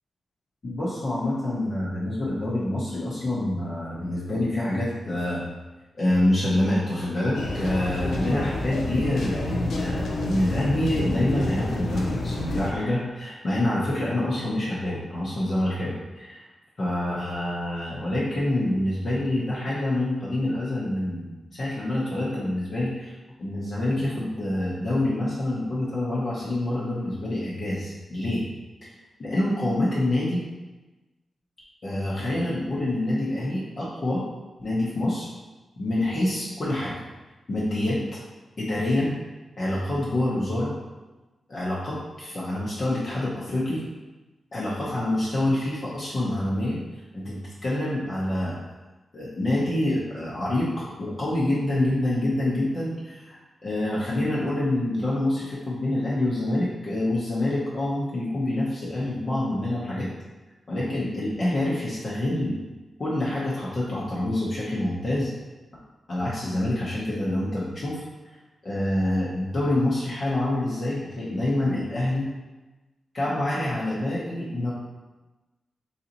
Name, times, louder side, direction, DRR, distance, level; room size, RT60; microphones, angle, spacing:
voice 1, 0.6-5.4 5.9-16.4 16.8-23.1 23.4-28.4 28.8-28.9 29.2-30.4 31.8-34.2 34.6-35.3 35.8-37.0 37.5-38.2 38.6-39.2 39.6-40.7 41.5-43.8 44.5-46.8 47.1-48.6 49.1-60.1 60.7-62.5 63.0-65.3 66.1-68.0 68.6-72.3 73.1-74.7, left 1 dB, 45° left, -8 dB, 0.9 m, -26 dB
sound 1, 7.3-12.7, left 1 dB, 85° left, 0.6 m, -28 dB
4.0 x 2.9 x 4.0 m, 1.2 s
wide cardioid pair, 130°, 0 cm